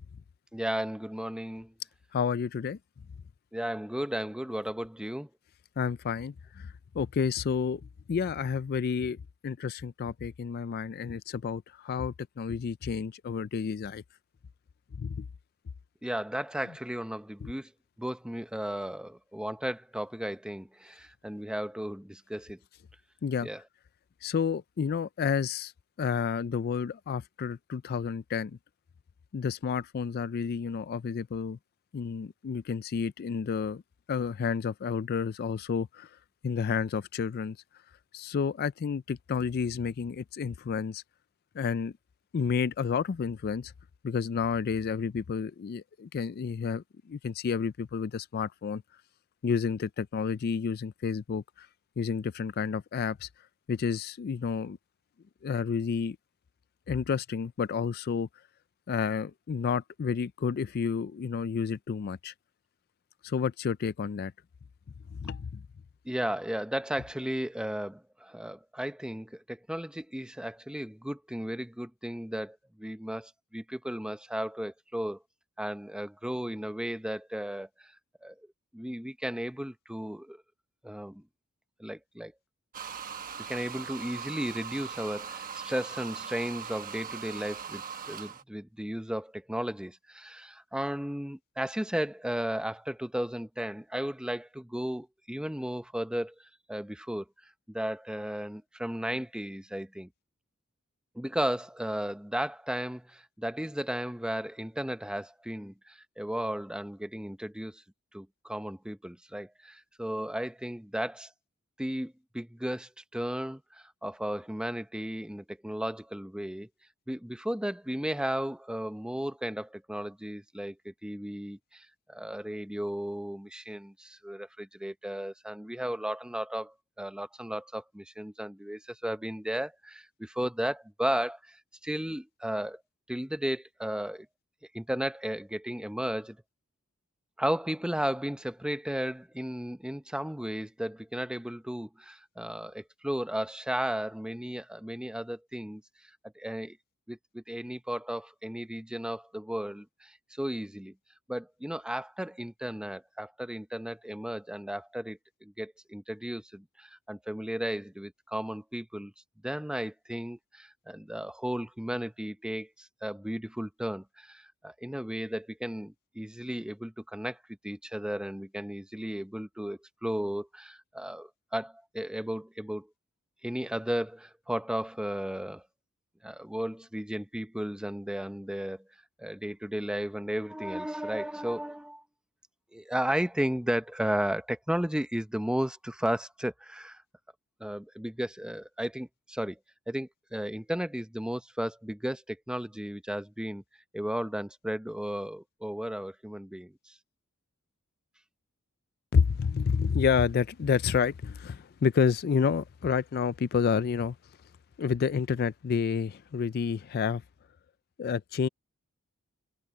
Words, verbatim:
Yeah, and good morning. How are you today? Yeah, I'm good. I'm good. What about you? I'm fine. Okay, so yeah, I have very interesting topic in my mind and it's about how technology change our daily life. Yeah, that's actually one of the boost, both mu- uh, wanted topic, I think, and we have to discuss it. Yeah. Yeah, So, you know, as uh, the world after two thousand ten, the smartphones are really, you know, available in you can see it in the uh, hands of elders, also in the hands of children's. So, I think technology is making its influence and made a lot of influence because nowadays every people y- can you have you can see every people with a smartphone using the technology, using Facebook, using different kind of apps, which is you know uh, really interesting but also uh, not very good if you you know use it too much. So what's your take on that? yeah, yeah. That's actually, uh, uh, I think, technology is actually a good thing, very good thing that we must, we people must have to explore and uh, grow in a way that uh, uh, we we can able to um, like like we can able to easily reduce our stress and strains of day to day life with with with the use of technologies. And as you said, uh, after two thousand ten, I would like to go even more further, uh, before that, uh, from nineties, I think, because uh, that time, that is the time where internet has been evolved and getting introduced to common peoples, right? So I think that's the biggest turn of our humanity in a technological way. Be- before that, we may have uh, more kind of technologies like a TV, uh, radio machines, refrigerators, and we have a lot and lot of uh, lots and lots of machines and devices who have been there before that. But still, uh, till the date, uh, internet uh, getting emerged, how people have been separated in in some ways that we cannot able to uh, explore or share many uh, many other things at a, with with any part of any region of the world so easily. But you know, after internet after internet emerge and after it gets introduced and familiarized with common peoples, then I think and the whole humanity takes a beautiful turn, uh, in a way that we can easily able to connect with each other, and we can easily able to explore uh, at, a- about about any other part of uh, uh, world's region peoples and their, and their uh, day-to-day life and everything else, right? So I think that uh, technology is the most fast, uh, biggest. Uh, I think sorry. I think uh, internet is the most first biggest technology which has been evolved and spread uh, over our human beings. Yeah, that that's right, because you know right now people are you know with the internet they really have uh, changed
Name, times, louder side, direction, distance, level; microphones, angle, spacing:
voice 1, 0.5-1.7 3.5-5.3 16.0-17.7 18.0-22.6 23.4-23.6 66.0-75.2 75.6-77.9 78.2-78.3 78.7-80.4 80.8-81.2 81.8-82.3 83.4-96.3 96.7-100.1 101.1-107.8 108.1-111.3 111.8-116.7 117.1-131.6 131.8-132.8 133.1-134.3 134.7-136.4 137.4-145.8 146.4-146.8 147.1-150.9 151.3-159.1 159.4-167.4 167.6-172.9 173.4-175.6 176.2-178.8 179.2-182.0 182.7-187.0 187.6-189.6 189.9-193.6 193.9-197.0, equal, 5° right, 0.7 m, -34 dB
voice 2, 2.1-2.8 5.8-7.8 8.1-9.2 9.4-14.0 14.9-15.3 23.2-23.5 24.2-25.7 26.0-28.6 29.3-31.6 31.9-33.8 34.1-36.1 36.4-37.6 38.1-41.0 41.6-41.9 42.3-43.7 44.0-48.8 49.4-51.7 52.0-53.3 53.7-54.8 55.4-56.2 56.9-58.3 58.9-62.3 63.2-64.3 65.1-65.6 199.1-204.2 204.8-207.2 208.0-208.5, left 6 dB, 45° left, 0.3 m, -30 dB
sound 1, 82.7-88.4, right 7 dB, 40° right, 1.3 m, -40 dB
head